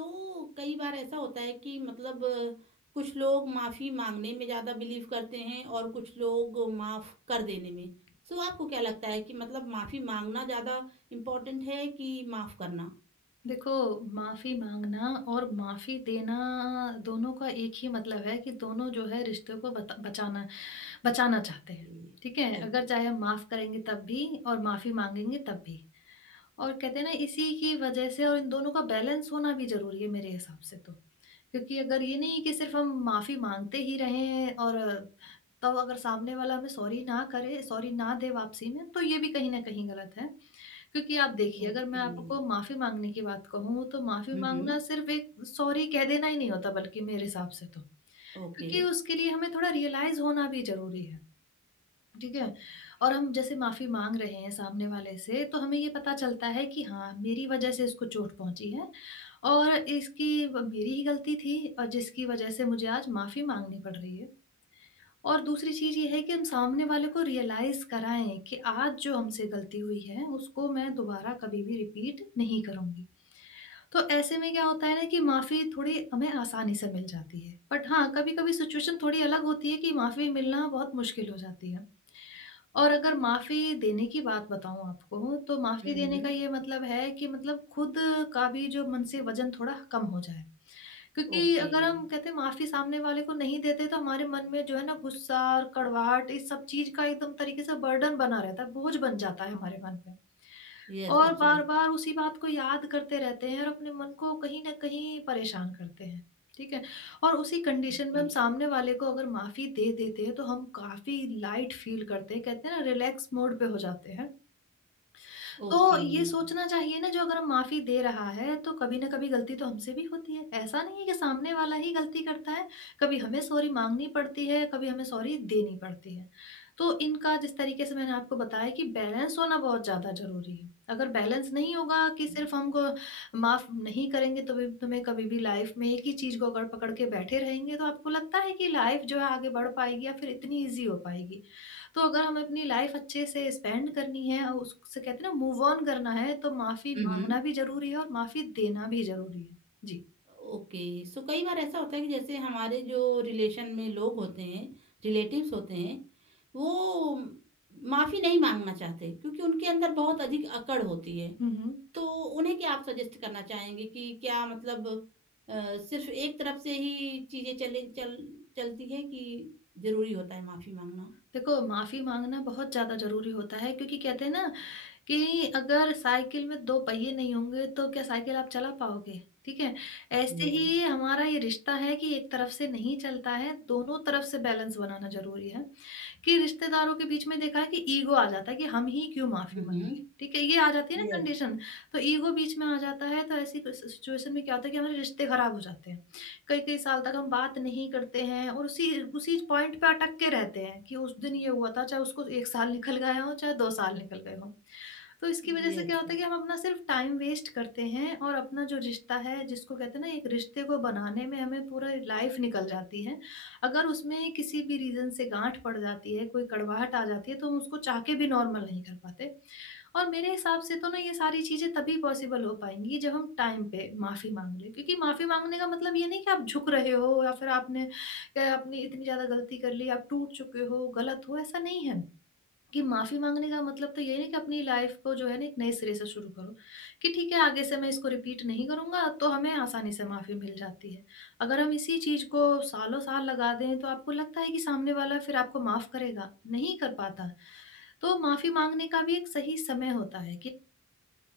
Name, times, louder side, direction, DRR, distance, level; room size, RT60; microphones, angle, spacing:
voice 1, 0.0-2.5 3.0-7.9 8.3-10.8 11.1-12.9 21.9-22.1 22.5-22.6 41.6-42.4 44.3-44.8 48.3-48.8 85.8-86.3 91.3-91.9 100.9-101.6 108.1-108.3 115.6-116.3 146.9-147.4 150.4-154.7 155.0-156.0 156.5-157.3 157.7-161.3 161.9-165.0 165.5-169.5 169.8-171.1 180.3-180.7 189.5-190.0 190.9-191.2 205.4-205.9, right 1 dB, 30° right, 6 dB, 0.5 m, -33 dB
voice 2, 13.4-21.9 22.2-25.8 26.3-30.9 31.5-35.4 35.6-40.3 40.6-47.8 48.2-51.2 52.2-64.3 65.2-73.0 73.4-81.8 82.1-90.4 90.7-100.1 100.5-106.2 106.6-114.3 115.2-149.6 149.8-150.0 161.4-161.8 171.3-189.9 190.3-232.0 232.7-250.5, left 3 dB, 60° left, 7 dB, 0.5 m, -31 dB
2.2 x 2.2 x 3.1 m, 0.32 s
head